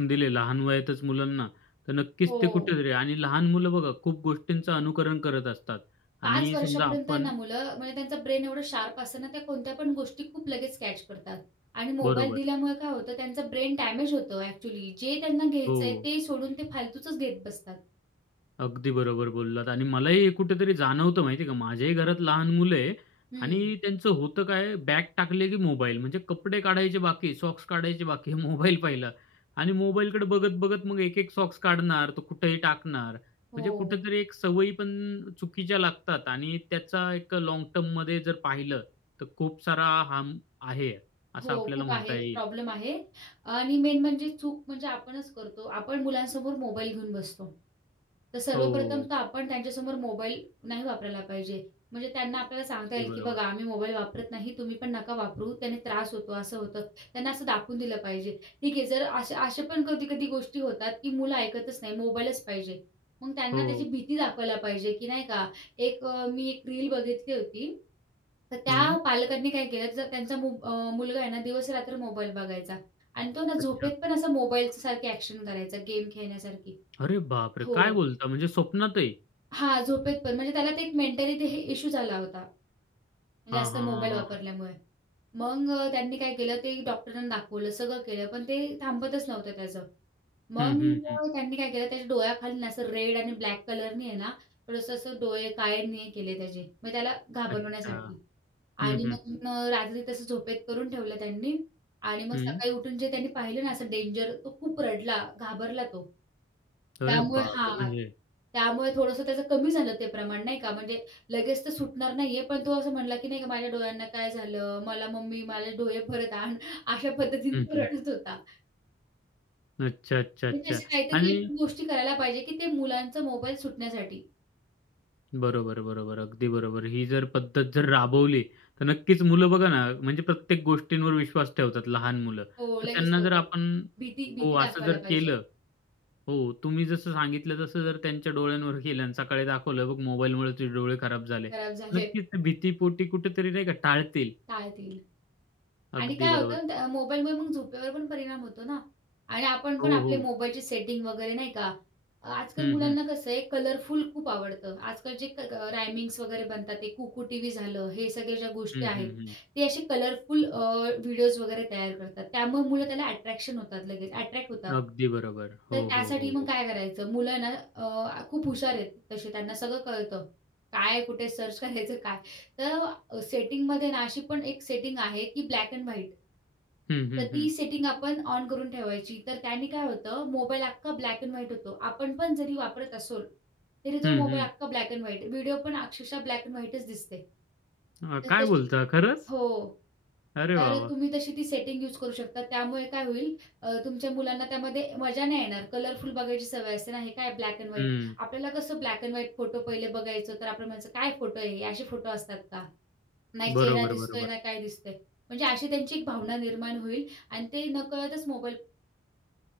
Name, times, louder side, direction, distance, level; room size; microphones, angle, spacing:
voice 1, 0.0-1.5 1.9-5.8 6.2-7.3 12.0-12.4 15.7-16.0 18.6-23.0 23.4-29.1 29.6-32.1 32.4-33.2 33.6-38.8 39.4-41.0 41.3-42.4 48.5-49.0 53.0-53.4 63.5-63.8 68.7-69.0 73.8-73.9 77.0-79.1 83.5-84.3 90.6-91.2 97.8-98.1 98.8-99.2 102.3-102.6 107.0-108.1 117.5-117.9 119.8-120.8 121.1-121.5 125.3-132.5 132.9-133.9 134.4-135.4 136.3-141.5 141.9-144.3 145.9-146.6 149.8-150.2 152.6-152.9 158.7-159.3 164.7-166.5 176.9-177.5 184.0-184.5 188.0-189.2 190.4-190.9 197.8-198.1 203.5-204.3, left 5 dB, 80° left, 0.5 m, -27 dB
voice 2, 2.3-2.8 6.2-10.1 10.5-11.4 11.7-17.8 23.3-23.7 33.5-34.0 41.4-47.5 48.3-51.6 51.9-58.3 58.6-62.8 63.2-67.8 68.7-72.8 73.1-76.6 77.6-77.9 79.5-82.5 83.5-84.8 85.3-89.8 90.5-94.3 94.7-98.2 98.8-101.6 102.0-106.0 107.1-107.9 108.5-118.4 120.5-124.2 132.6-133.3 134.0-135.3 141.5-142.1 144.5-145.0 146.0-148.8 149.3-151.7 152.2-164.8 165.7-170.2 170.7-176.1 177.2-183.2 183.8-187.2 188.2-188.5 189.3-189.7 190.6-193.3 193.6-202.7 203.3-204.9 205.3-208.6, right 1 dB, 20° right, 3.8 m, -31 dB
8.8 x 6.8 x 4.0 m
head